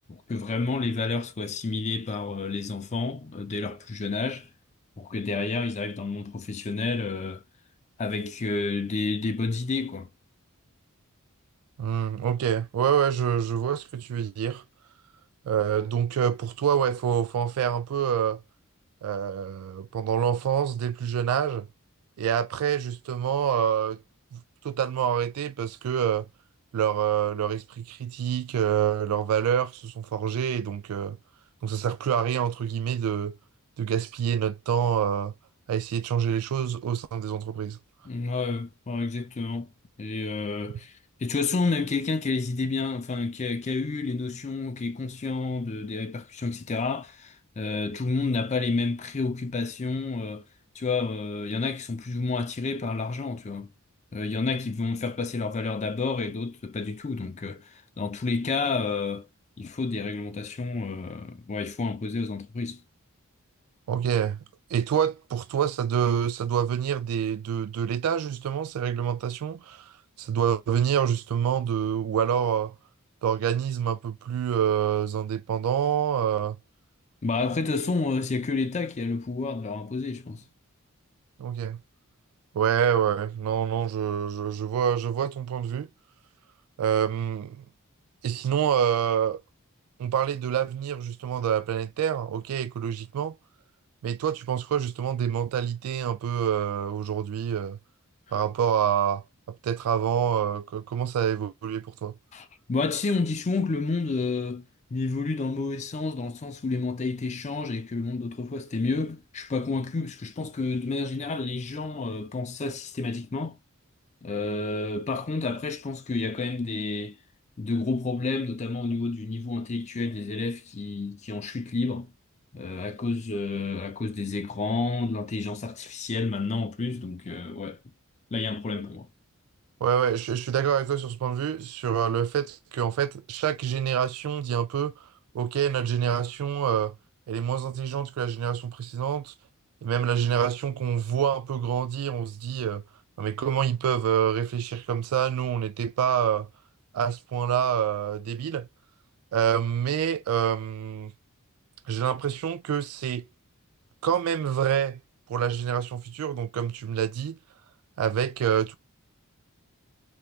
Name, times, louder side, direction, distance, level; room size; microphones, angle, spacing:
voice 1, 0.1-4.5 5.0-7.4 8.0-10.1 38.0-39.7 40.0-50.4 50.7-53.7 54.1-59.3 59.6-62.8 77.2-80.4 98.3-98.4 102.3-113.6 114.2-117.2 117.6-122.1 122.5-127.8 128.3-129.1, left 3 dB, 30° left, 0.4 m, -30 dB
voice 2, 11.8-14.6 15.5-18.4 19.0-21.7 22.2-24.0 24.3-26.3 26.7-31.2 31.6-33.4 33.8-35.3 35.7-37.8 63.9-64.4 64.7-72.7 73.2-76.6 81.4-81.8 82.5-85.9 86.8-87.6 88.2-89.4 90.0-93.4 94.0-97.8 98.3-102.1 129.8-135.1 135.3-136.9 137.3-139.3 139.8-142.8 143.2-146.5 146.9-148.7 149.3-151.1 151.9-153.2 154.0-155.0 155.3-157.4 158.0-158.7, right 8 dB, 80° right, 0.3 m, -27 dB
3.3 x 2.9 x 2.3 m
head